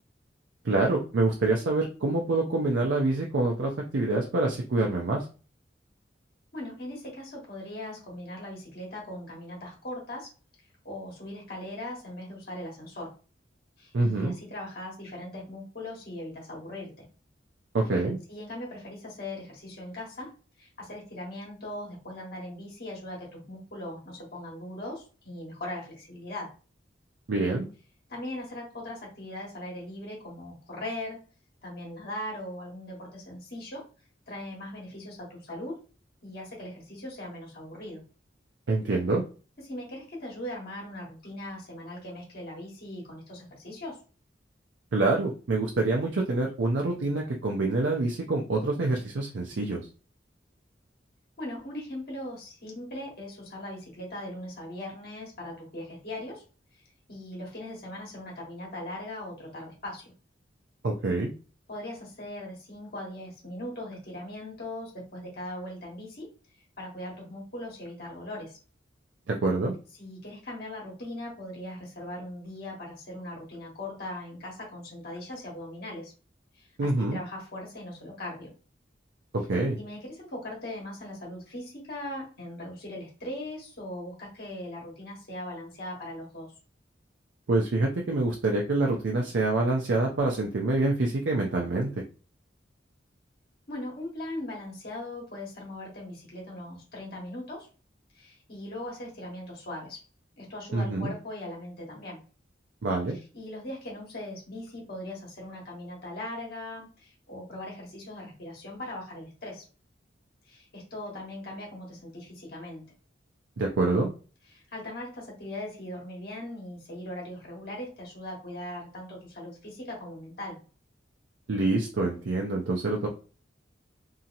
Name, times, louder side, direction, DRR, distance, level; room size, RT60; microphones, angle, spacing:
voice 1, 0.6-5.3 13.9-14.3 17.7-18.2 27.3-27.7 38.7-39.2 44.9-49.9 60.8-61.3 69.3-69.7 76.8-77.2 79.3-79.8 87.5-91.9 100.7-101.1 102.8-103.2 113.6-114.1 121.5-123.1, right 2 dB, 80° right, 0 dB, 0.5 m, -26 dB
voice 2, 6.5-10.3 10.8-13.1 13.8-17.1 18.3-26.5 28.1-31.2 31.6-33.9 34.3-35.8 36.2-38.0 39.6-44.0 51.4-56.4 56.7-60.1 61.7-66.3 66.8-68.6 70.0-76.1 76.5-78.5 79.8-86.5 93.7-97.7 98.1-100.0 100.4-102.2 103.3-109.6 110.4-112.9 114.5-120.6, left 1 dB, 55° left, -2 dB, 1.4 m, -39 dB
2.8 x 2.8 x 2.5 m, 0.36 s
head